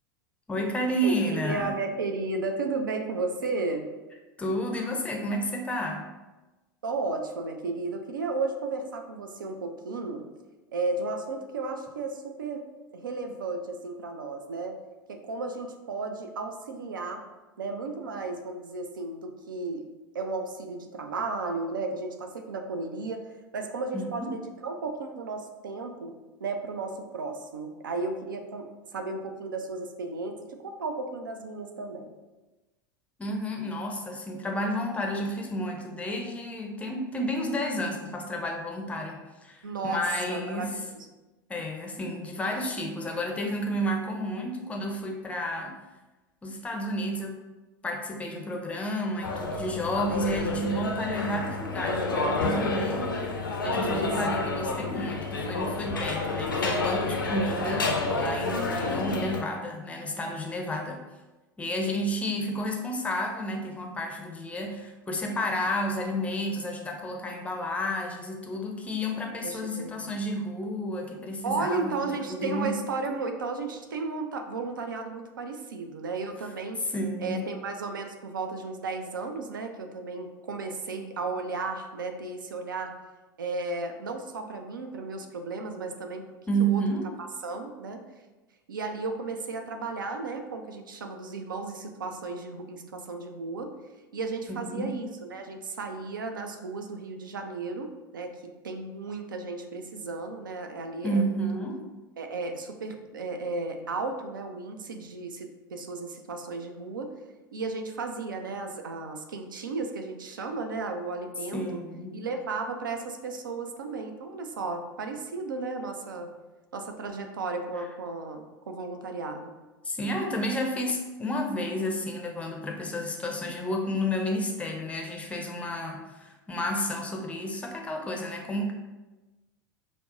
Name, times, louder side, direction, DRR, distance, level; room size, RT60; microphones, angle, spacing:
voice 1, 0.5-1.7 4.4-6.1 23.9-24.4 33.2-40.8 41.5-45.8 46.4-47.4 47.8-53.1 53.6-61.0 61.6-72.7 76.9-77.5 86.5-87.1 94.5-95.0 101.0-101.9 111.5-112.2 119.8-128.7, equal, 10° left, 2 dB, 0.5 m, -31 dB
voice 2, 1.0-3.9 6.8-10.2 10.7-12.6 12.9-14.8 15.1-17.2 17.6-19.9 20.1-23.3 23.5-32.1 39.6-41.1 53.8-54.1 60.7-60.8 69.4-70.1 71.4-76.8 77.2-82.9 83.4-86.3 86.6-86.8 87.2-88.0 88.7-93.7 94.1-101.6 102.2-107.1 107.5-111.8 112.1-116.3 116.7-119.5, right 3 dB, 70° right, 5 dB, 0.4 m, -34 dB
Ambient sound inside cafe bar, 49.2-59.4, left 3 dB, 75° left, 0.5 m, -29 dB
5.1 x 2.0 x 2.4 m, 1.1 s
figure-of-eight pair, 80°, 11 cm